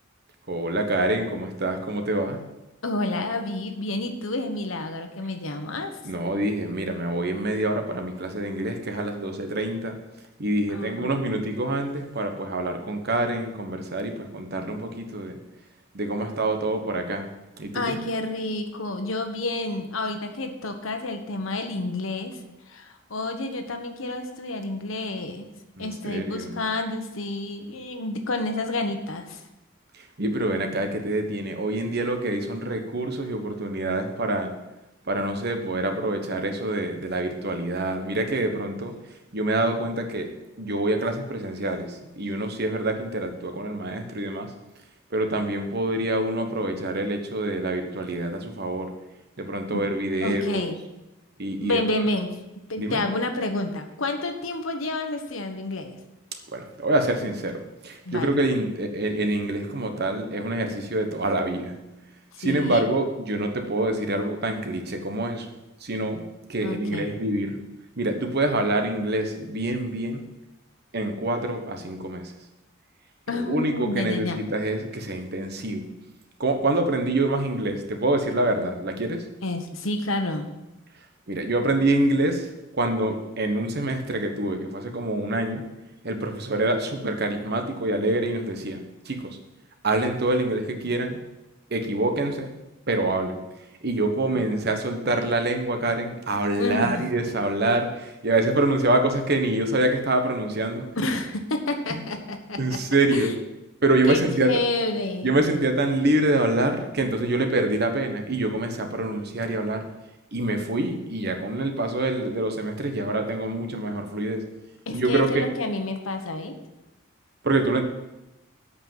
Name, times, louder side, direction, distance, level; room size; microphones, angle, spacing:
voice 1, 0.5-2.5 6.0-10.0 10.4-15.4 15.9-18.0 25.8-26.6 29.9-34.6 35.1-44.5 45.1-49.0 49.4-50.6 51.4-51.8 52.8-53.0 56.5-62.0 62.4-67.6 68.0-70.3 70.9-72.3 73.3-75.9 76.4-79.3 81.3-85.7 86.0-89.4 89.8-91.3 91.7-92.5 92.9-101.0 101.9-102.0 102.6-103.4 103.8-104.6 105.2-109.9 110.3-114.5 114.9-115.5 117.4-117.8, right 2 dB, 55° right, 1.2 m, -26 dB
voice 2, 2.8-5.9 10.7-11.1 17.7-22.4 22.7-25.5 25.8-29.4 49.7-49.9 50.2-50.8 51.6-52.4 52.7-55.9 58.0-58.4 62.4-62.9 66.6-67.1 73.3-74.4 79.4-80.5 96.6-97.1 101.0-102.8 103.1-103.3 104.1-105.4 114.9-116.6, left 2 dB, 80° left, 1.2 m, -29 dB
8.3 x 5.6 x 7.4 m
head